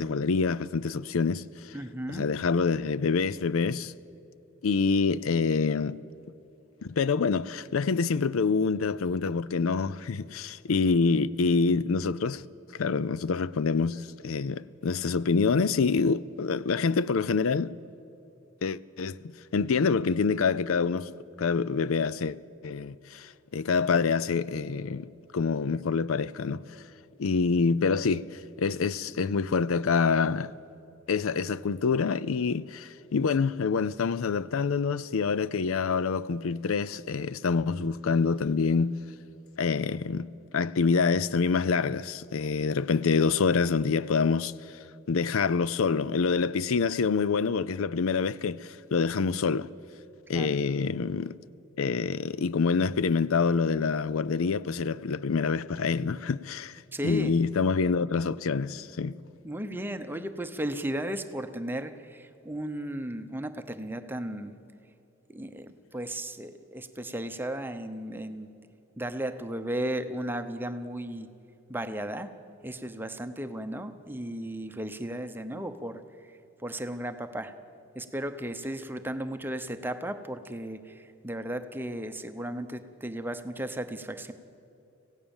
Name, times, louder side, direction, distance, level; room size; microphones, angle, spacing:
voice 1, 0.0-1.7 2.1-3.9 4.6-6.0 6.8-12.4 12.8-17.7 18.6-21.1 21.4-26.6 27.2-28.3 28.6-30.5 31.1-38.9 39.6-40.3 40.5-44.5 45.1-49.7 50.3-51.3 51.8-59.1, left 5 dB, 80° left, 0.5 m, -26 dB
voice 2, 1.7-2.3 50.3-50.5 56.9-57.3 59.4-64.5 65.3-68.5 69.0-71.3 71.7-72.3 72.6-76.0 76.6-77.5 77.9-84.3, right 1 dB, 10° right, 0.8 m, -35 dB
26.0 x 16.5 x 7.2 m
head